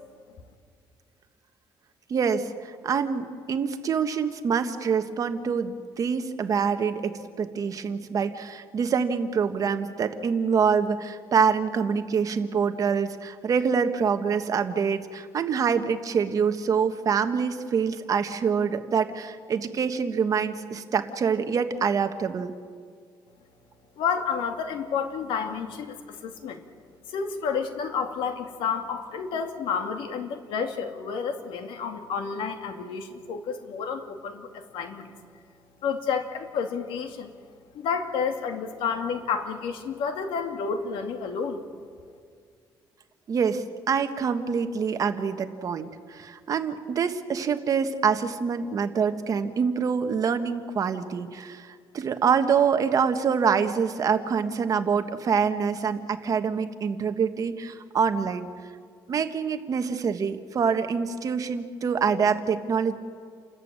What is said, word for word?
Yes, and institutions must respond to these varied expectations by designing programs that involve parent communication portals, regular progress updates, and hybrid schedules so families feel assured that education remains structured yet adaptable. While another important dimension is assessment, since traditional offline exams often test memory under pressure, whereas many on- online evaluation focus more on open book assignments, project and presentation that test understanding application rather than rote learning alone. Yes, I completely agree that point. And this shift is assessment methods can improve learning quality. Through- Although it also raises a concern about fairness and academic integrity online, making it necessary for institutions to adapt technology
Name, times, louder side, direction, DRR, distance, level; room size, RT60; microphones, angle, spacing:
voice 1, 2.1-22.5 43.3-58.5 59.1-63.0, right 6 dB, 40° right, 8 dB, 1.3 m, -25 dB
voice 2, 24.0-26.6 27.1-35.1 35.8-37.3 37.7-41.6, left 6 dB, 80° left, 6 dB, 2.2 m, -30 dB
29.5 x 14.0 x 8.9 m, 2.1 s
cardioid pair, 140°, 9 cm